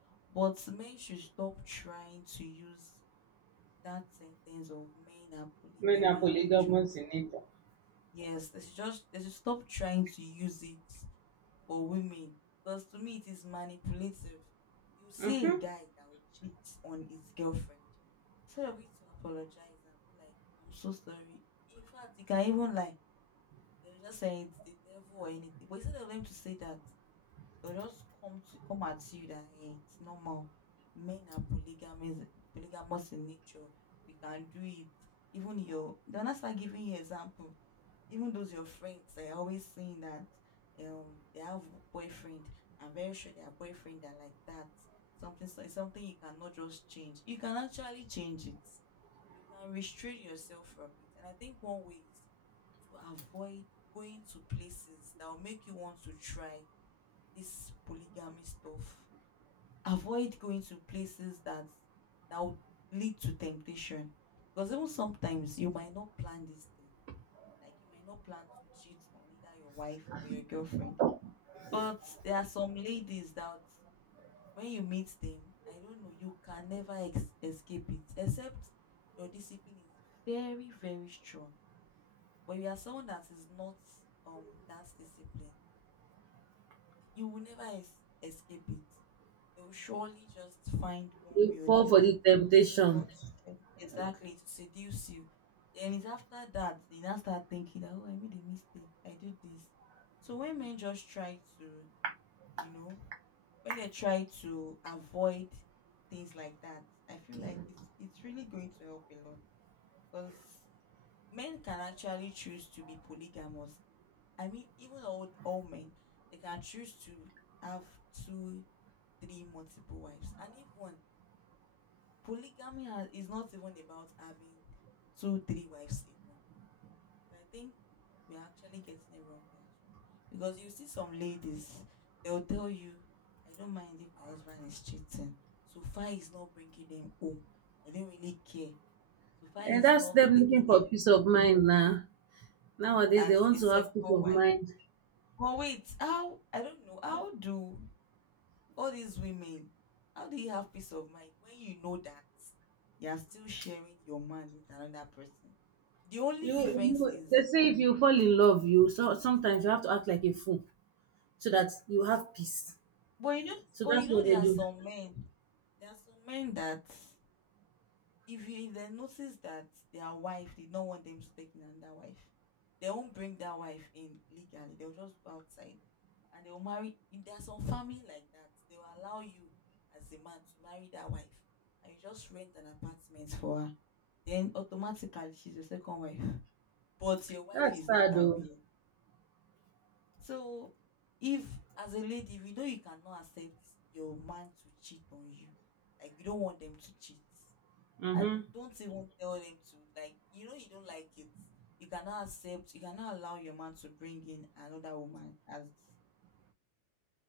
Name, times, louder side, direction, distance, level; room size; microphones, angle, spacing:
voice 1, 0.3-2.9 3.8-6.3 6.7-6.8 8.1-11.1 11.7-12.3 12.7-14.4 15.0-17.8 18.5-20.3 20.6-21.4 21.7-22.9 23.8-26.8 27.6-30.4 31.0-32.3 32.5-33.7 34.2-34.9 35.3-37.5 38.1-40.2 40.8-42.4 42.8-44.7 45.2-48.6 49.5-50.9 51.2-52.0 52.9-53.6 53.9-56.6 57.4-59.0 59.8-61.7 62.3-62.6 62.9-64.1 64.6-66.9 67.6-68.5 68.7-71.0 71.7-73.6 74.6-78.6 79.2-79.9 80.3-81.5 82.5-83.7 84.3-84.8 85.2-85.5 87.2-87.9 88.2-88.8 89.6-91.9 92.9-93.0 93.4-95.3 95.7-99.6 100.2-101.9 102.6-103.0 103.6-105.6 106.1-106.8 107.1-107.6 108.0-109.4 110.1-110.6 111.3-113.7 114.4-115.9 116.4-117.3 117.6-118.6 119.2-119.6 119.9-121.0 122.2-124.6 125.2-126.0 127.3-127.7 128.3-129.4 130.3-131.8 132.2-133.0 133.5-135.3 135.7-137.4 137.8-138.7 139.5-140.1 140.6-140.8 143.2-144.4 145.4-147.9 148.8-149.7 150.2-152.2 153.0-155.5 156.1-157.3 163.2-165.3 165.8-167.1 168.3-169.6 169.9-172.2 172.8-175.8 176.3-179.5 179.9-181.3 181.8-183.7 184.3-186.4 187.0-188.6 190.2-190.7 191.2-193.5 193.9-194.5 194.8-195.5 196.0-197.2 198.1-198.3 198.5-201.3 201.9-205.7, left 7 dB, 55° left, 2.0 m, -42 dB
voice 2, 5.8-7.4 15.2-15.6 70.1-70.3 70.7-71.8 91.4-93.0 93.9-94.0 102.0-102.1 102.6-102.7 103.7-103.8 107.3-107.7 134.3-134.4 139.6-142.0 142.8-144.6 156.4-160.6 161.4-162.6 163.8-164.6 187.6-188.4 198.0-198.4, right 8 dB, 90° right, 1.2 m, -27 dB
5.7 x 2.6 x 2.9 m
omnidirectional pair, 3.3 m